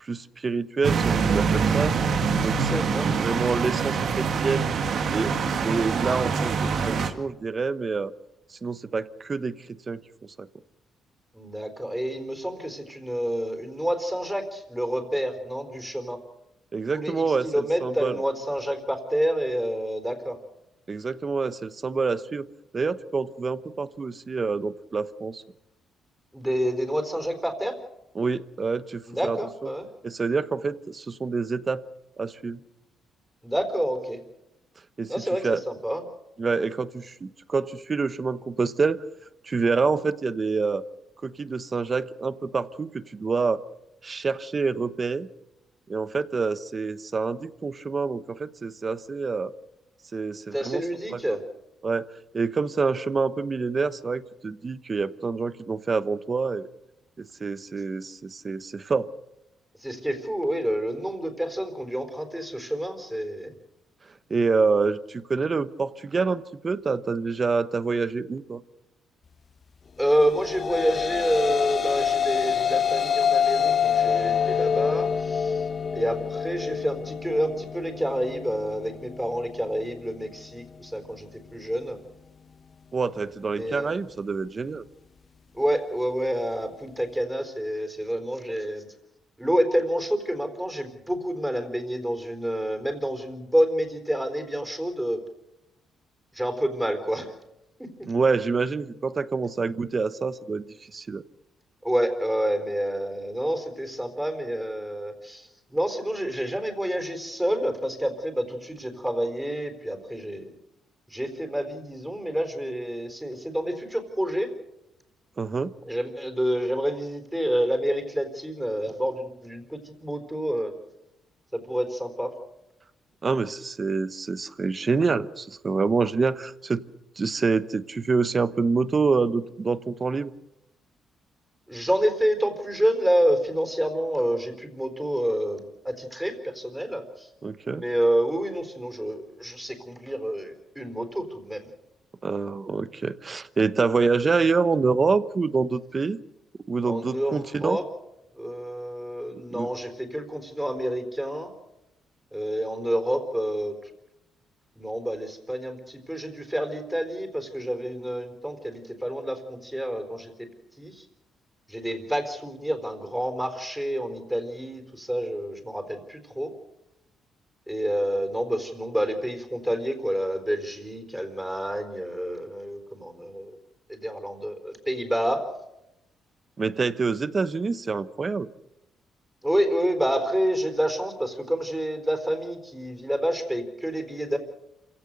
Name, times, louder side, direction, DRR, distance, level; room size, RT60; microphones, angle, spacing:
voice 1, 0.0-2.0 2.4-4.7 5.1-5.3 5.6-8.1 8.5-10.5 16.7-18.2 20.9-22.5 22.7-25.4 28.1-29.4 30.0-31.9 32.2-32.6 35.0-35.1 35.4-35.6 36.4-39.0 39.4-40.9 41.2-43.6 44.0-45.3 45.9-49.5 50.1-50.8 51.1-51.4 51.8-52.1 52.3-56.7 57.2-59.1 64.3-68.6 82.9-84.8 98.1-101.2 115.4-115.7 123.2-126.8 127.2-130.3 137.4-137.8 142.2-146.2 146.7-147.8 149.3-149.7 176.6-178.5, right 4 dB, 35° right, 14 dB, 1.0 m, -27 dB
sound 1, 0.8-7.1, right 5 dB, 60° right, 2.1 m, -25 dB
voice 2, 2.6-3.1 11.3-16.2 16.9-20.4 26.3-27.7 29.1-29.8 33.4-34.2 35.1-36.0 50.5-51.4 59.8-63.5 70.0-82.0 83.5-83.9 85.5-88.9 89.4-95.2 96.3-97.3 101.8-110.5 111.1-114.5 115.9-120.7 121.5-122.3 131.7-137.3 137.8-141.7 146.8-147.9 148.4-151.5 152.3-153.9 154.8-160.5 160.8-161.1 161.7-166.5 167.7-173.6 173.9-175.5 179.4-184.4, equal, 5° right, 6 dB, 4.3 m, -28 dB
sound 2, 70.3-78.8, left 7 dB, 40° left, 0.9 m, -26 dB
27.5 x 16.5 x 6.7 m, 0.89 s
cardioid pair, 90°, 0 cm